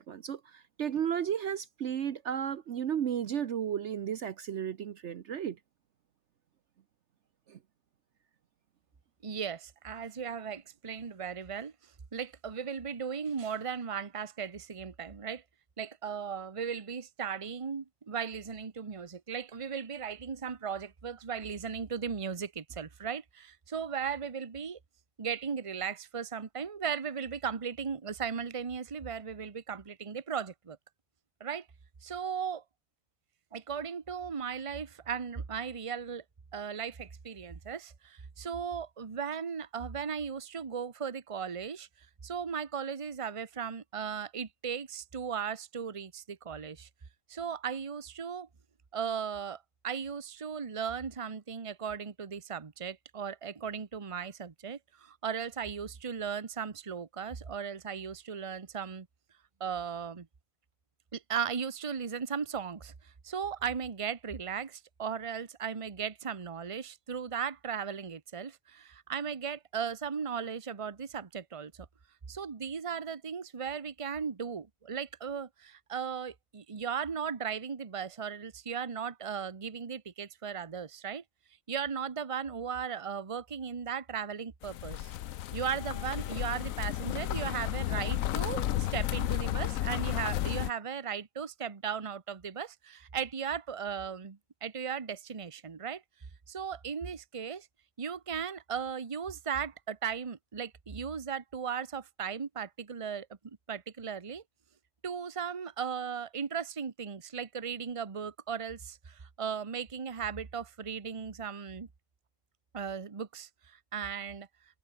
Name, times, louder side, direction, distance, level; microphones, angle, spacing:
voice 1, 0.0-5.6 7.5-7.6, right 9 dB, 60° right, 1.0 m, -33 dB
voice 2, 9.2-11.7 12.1-15.4 15.8-24.8 25.2-30.8 31.4-31.7 32.0-32.6 33.5-36.2 36.5-41.9 42.2-46.9 47.3-48.5 48.9-59.1 59.6-60.3 61.1-71.7 72.3-81.2 81.7-85.1 85.5-96.0 96.5-97.7 98.0-104.4 105.0-111.9 112.7-114.5, right 7 dB, 25° right, 1.0 m, -37 dB
sound 1, 84.6-90.7, left 13 dB, 80° left, 1.1 m, -33 dB
omnidirectional pair, 1.4 m